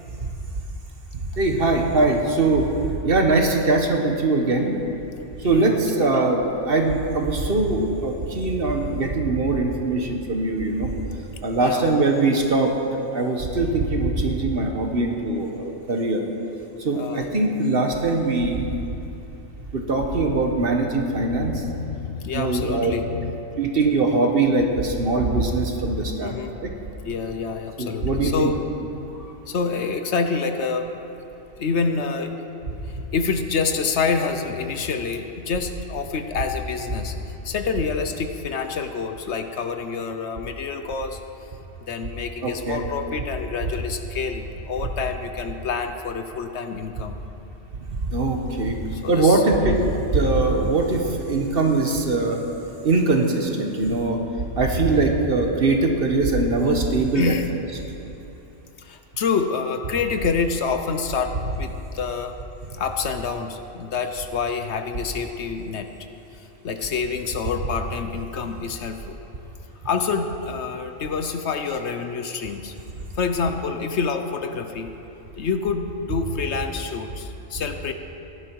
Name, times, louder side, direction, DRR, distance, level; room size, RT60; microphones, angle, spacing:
voice 1, 1.1-4.8 5.4-10.9 11.4-12.7 13.1-16.2 16.8-18.8 19.7-21.6 22.3-22.9 23.6-26.3 26.6-26.7 27.8-28.5 29.2-29.3 42.4-42.8 47.9-48.8 49.1-49.8 50.1-52.4 52.8-54.2 54.5-57.4, right 3 dB, 50° right, 3 dB, 1.4 m, -22 dB
voice 2, 5.4-6.1 11.6-11.9 13.6-13.8 16.9-17.3 21.4-23.4 26.2-26.5 27.0-28.6 29.5-30.9 31.6-32.3 32.9-41.2 41.9-47.1 48.9-49.4 57.1-57.5 58.8-62.3 62.8-65.9 66.6-69.2 69.8-72.7 73.1-74.9 75.4-77.9, left 5 dB, 65° left, 7 dB, 1.0 m, -27 dB
17.0 x 11.0 x 4.6 m, 2.9 s
omnidirectional pair, 1.3 m